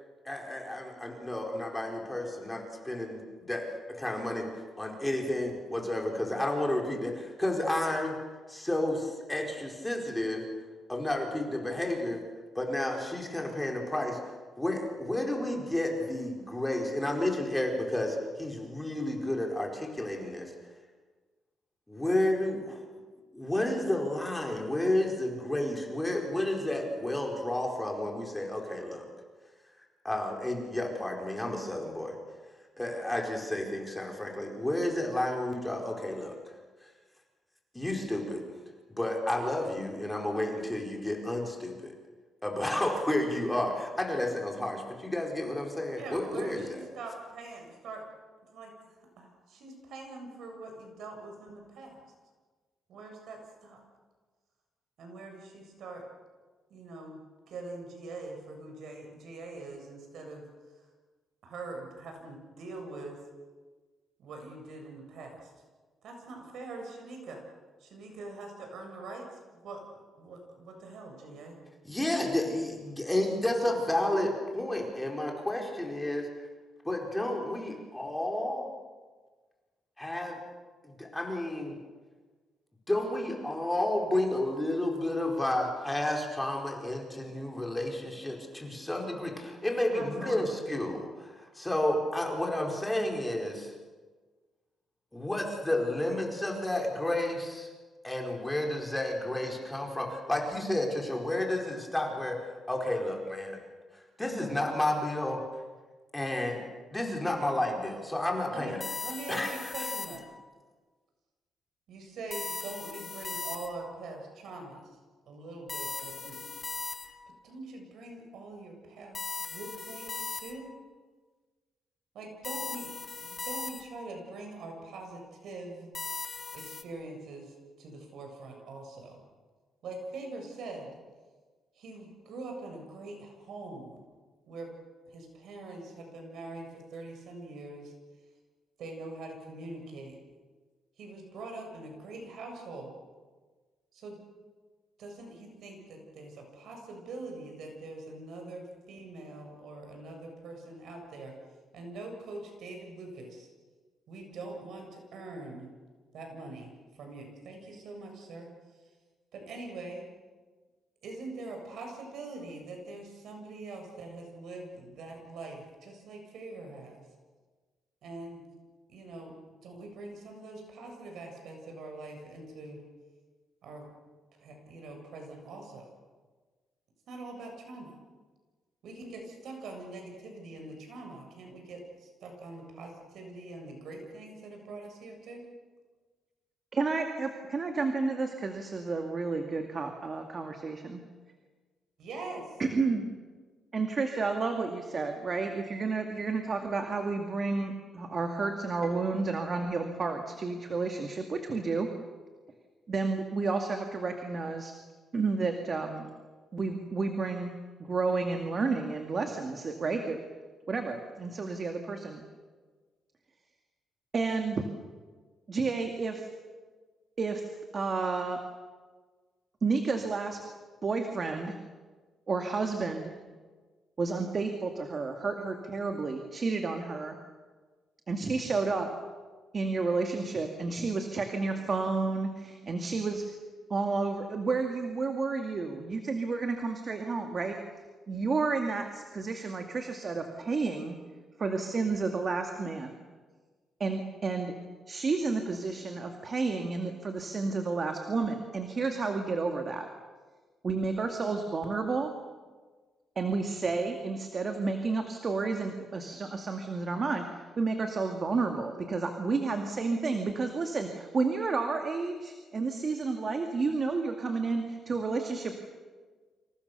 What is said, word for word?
I, I, I, no, I'm not buying your purse. I'm not spending that kind of money on anything whatsoever because I don't want to repeat that. Because I'm so extra sensitive of not repeating the behavior. But now she's kind of paying the price. Where where do we get the grace? And I mentioned Eric because he's really good at articulating this. Where do, what is the line? Where is the grace? Where where does that well draw from when we say, okay, look, um, and yeah, pardon me, I'm a Southern boy. Uh, I just say things kind of frankly. Where is that line when we draw? Okay, look, you stupid, but I love you, and I'm gonna wait until you get unstupid about where you are. I know that sounds harsh, but you guys get what I'm saying? Yeah, where, where is that? Stop paying. Start, like, she's paying for what you dealt with in the past. Where's that stop? And where does she start, you know, getting G A for who J, G A is instead of her having to deal with what you did in the past? That's not fair to Shanika. Shanika has to earn the rights. What? What what the hell, G A? Yeah, and that's a valid point. And my question is, but don't we all have, I mean, don't we all bring a little bit of our past trauma into new relationships to some degree? It may be minuscule. So I, what I'm saying is, what's the limits of that grace? And where does that grace come from? Like you said, Trisha, where does it stop where, okay, look, man, this is not my bill, and this is not my light bill, so I'm not paying it. Let me ask you a question now. You say, don't we bring all our past traumas a little bit with you? But don't you bring all your past good things too? Like, don't we, don't we try to bring our positive experiences to the forefront also? Like Faber said, he grew up in a great home where his parents have been married for thirty some years. They know how to communicate. He was brought up in a great household. So doesn't he think that there's a possibility that there's another female or another person out there? And no, Coach David Lucas, we don't want to earn that money from you. Thank you so much, sir. But anyway, isn't there a possibility that there's somebody else that has lived that life, just like Faber has? And, you know, don't we bring some of those positive aspects of our life into our, you know, present also? It's not all about trauma. We can get stuck on the negativity and the trauma. Can't we get stuck on the positivity and the great things that have brought us here too? Can I can I jump into this? Because this is a really good co- uh, conversation. Yes. And Trisha, I love what you said. Right? If you're gonna if you're gonna talk about how we bring our hurts and our wounds and our unhealed parts to each relationship, which we do, then we also have to recognize that um, we we bring growing and learning and lessons that right that whatever, and so does the other person. And G A, if If uh, Nika's last boyfriend or husband was unfaithful to her, hurt her terribly, cheated on her, and she showed up in your relationship and she was checking your phone and she was all over, where you, where were you? You said you were going to come straight home, right? You're in that position, like Trisha said, of paying for the sins of the last man. And, and she's in the position of paying in the, for the sins of the last woman. And here's how we get over that. We make ourselves vulnerable, and we say, instead of making up stories and assu- assumptions in our mind, we make ourselves vulnerable because we had the same thing. Because listen, when you're at our age and this season of life, you know you're coming into a relationship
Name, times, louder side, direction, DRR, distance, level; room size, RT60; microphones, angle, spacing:
voice 1, 0.2-3.2 3.5-4.5 4.8-8.2 8.5-10.4 10.9-12.2 12.5-14.2 14.6-20.5 21.9-22.8 23.3-29.1 30.0-32.2 32.8-36.4 37.7-38.4 39.0-41.9 42.4-46.7 71.8-76.3 76.8-78.7 80.0-80.4 80.8-81.8 82.9-93.7 95.1-97.7 98.0-103.6 103.9-105.4 106.1-106.6 106.9-108.8 109.3-109.7, left 1 dB, 10° left, 1 dB, 4.6 m, -31 dB
voice 2, 45.9-48.0 48.5-52.0 52.9-53.8 55.0-56.0 56.7-60.5 61.4-63.2 64.2-65.5 66.0-67.4 67.8-69.3 69.5-69.9 70.2-71.6 89.9-90.6 108.4-108.7 109.0-110.3 111.9-115.0 115.2-116.4 117.4-120.7 122.1-122.9 123.2-125.9 126.5-129.2 129.8-131.0 131.8-134.0 134.5-134.7 135.0-137.9 138.8-140.2 141.0-142.9 143.9-144.2 145.0-151.3 151.7-153.5 154.1-155.7 156.1-158.5 159.3-160.0 161.0-167.0 168.0-168.5 168.9-169.3 169.6-172.8 173.6-173.9 174.4-175.9 177.1-178.0 178.8-185.4 192.0-192.5, right 2 dB, 75° right, 3 dB, 7.5 m, -43 dB
sound 1, 108.8-110.5 112.3-114.0 115.7-117.4 119.1-120.8 122.4-124.1 125.9-126.8, left 4 dB, 30° left, 1.8 m, -38 dB
voice 3, 186.7-191.0 192.6-193.1 193.7-201.9 202.9-204.7 205.1-206.1 206.5-207.5 207.8-210.2 210.7-212.2 214.1-214.7 215.5-216.3 217.2-217.5 217.7-218.4 219.6-220.4 220.8-221.5 222.3-223.1 224.0-227.2 228.1-228.9 229.5-233.4 233.7-237.6 238.1-241.0 241.4-243.0 243.8-244.5 244.9-249.9 250.6-252.1 253.2-265.6, right 4 dB, 35° right, 4 dB, 2.3 m, -31 dB
29.5 x 27.0 x 6.9 m, 1.4 s
cardioid pair, 135°, 0 cm